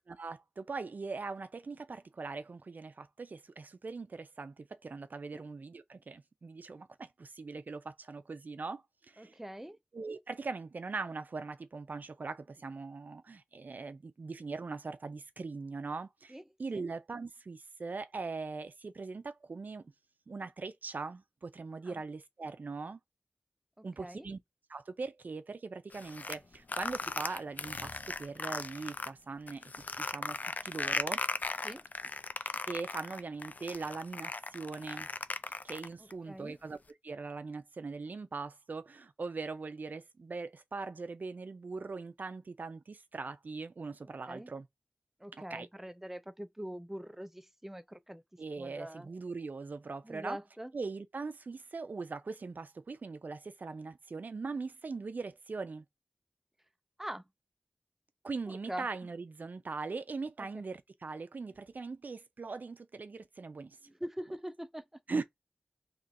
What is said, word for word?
Esatto. Poi i ha una tecnica particolare con cui viene fatto che è su è super interessante. Infatti ero andata a vedere un video perché mi dicevo: "Ma com'è possibile che lo facciano così?" No, Okay. e praticamente non ha una forma tipo un pain chocolat che possiamo, ehm, d definirlo una sorta di scrigno, no, Sì. il pain suisse è si presenta come una treccia, potremmo dire Ah. all'esterno, un pochino Okay. intrecciato. Perché? Perché praticamente quando si fa la l'impasto per i croissant e tutti diciamo tutti loro Sì. e fanno ovviamente la laminazione, che in sunto che Okay. cosa vuol dire la laminazione dell'impasto, ovvero vuol dire sbe spargere bene il burro in tanti, tanti strati uno sopra Okay. l'altro. Okay, Okay. per rendere proprio più burrosissimo e croccantissimo Ehm, sì, il godurioso proprio, no, esatto. e il pain suisse usa questo impasto qui, quindi con la stessa laminazione, ma messa in due direzioni. Ah. Quindi Urca. metà in orizzontale e metà in Okay. verticale, quindi praticamente esplode in tutte le direzioni, è buonissimo, buonissi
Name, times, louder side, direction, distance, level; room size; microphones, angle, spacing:
voice 1, 0.1-9.3 9.9-19.8 20.3-23.0 23.8-24.4 24.7-29.7 30.1-31.2 32.4-35.1 35.6-36.8 37.0-44.7 45.4-45.7 48.4-50.4 50.7-55.8 58.2-63.8 65.1-65.2, right 4 dB, 75° right, 0.4 m, -41 dB
voice 2, 9.2-9.8 16.3-16.4 16.7-16.8 21.8-22.0 23.8-24.3 31.6-31.8 36.3-36.6 44.3-44.5 45.2-48.2 48.6-49.1 50.0-50.7 57.0-57.2 58.5-58.9 60.4-60.5 63.9-64.8, right 1 dB, 10° right, 0.5 m, -43 dB
sound 1, 25.9-29.1 29.5-36.1, left 3 dB, 65° left, 0.4 m, -37 dB
3.0 x 2.4 x 4.1 m
wide cardioid pair, 50°, 3 cm